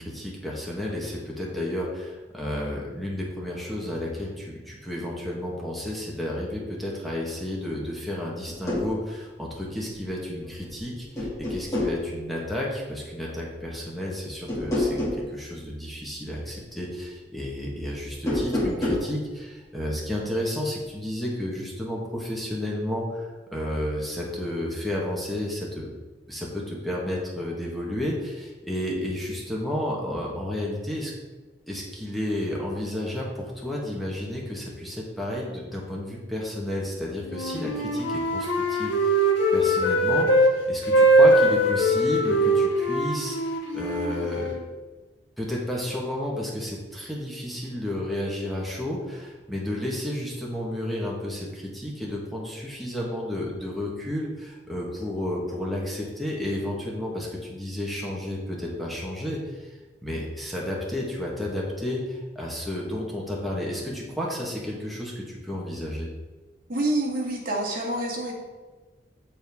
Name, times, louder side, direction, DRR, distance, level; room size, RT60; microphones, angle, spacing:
voice 1, 0.0-25.9 26.3-31.1 31.7-44.5 45.4-59.8 60.0-66.1, left 1 dB, ahead, -4 dB, 1.4 m, -32 dB
sound 1, 8.5-8.9 10.4-10.8 11.2-12.0 14.5-15.2 18.1-19.1, left 1 dB, 15° left, 2.3 m, -27 dB
Wind instrument woodwind instrument, 37.2-40.5 40.8-44.6, right 1 dB, 80° left, 1.3 m, -21 dB
voice 2, 66.7-68.3, right 1 dB, 50° right, -2 dB, 1.9 m, -27 dB
7.4 x 7.3 x 3.6 m, 1.3 s
head